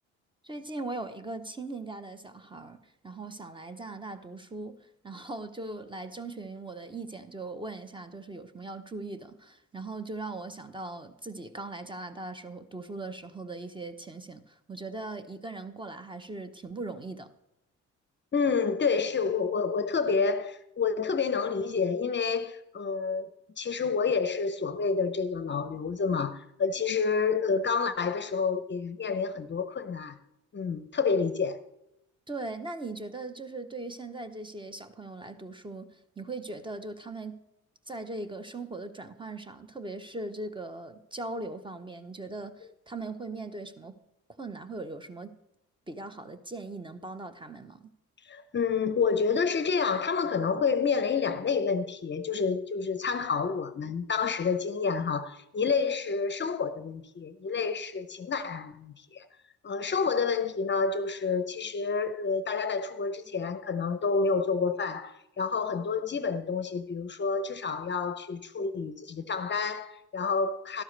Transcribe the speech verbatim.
最近我有一个亲戚家的小孩儿，然后想来加拿大读书，然后就来征询我的意见，就问一下就是有什么要注意的，然后就让我想到自己刚来加拿大的时候读书的时候的一些情形。我觉得一个人过来还是挺不容易的。嗯，对，是我我我特别我特别能理解，因为呃，其实我也是所谓的这个老留子嘛，呃，其实呃刚来的时候也面临很多困难，嗯，特别理解。对，那你觉得就是对于现在这些小朋友来读书，你会觉得就他们在这个生活的转换上，特别是这个交流方面，你觉得他们会面对什么困难，会有有什么比较好的建议能帮到他们吗？嗯，我觉得是这样，他们可能会面临两类问题，就是就是参考我们当时的经验哈，一类是生活的问题，一类是情感上的问题。呃，生活的问题呢，就是其实呃，大家在出国之前可能都没有做过饭，然后很多基本的东西，比如说至少要去处理自己的账单，然后看。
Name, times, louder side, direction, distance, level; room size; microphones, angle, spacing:
voice 1, 0.4-4.8 5.0-17.3 32.3-37.4 37.9-44.0 44.4-45.3 45.9-47.9, right 2 dB, 15° right, 0.8 m, -39 dB
voice 2, 18.3-23.3 23.6-30.2 30.5-31.6 48.3-59.2 59.6-70.8, left 5 dB, 40° left, 0.6 m, -29 dB
12.5 x 12.0 x 3.3 m
cardioid pair, 90°, 30 cm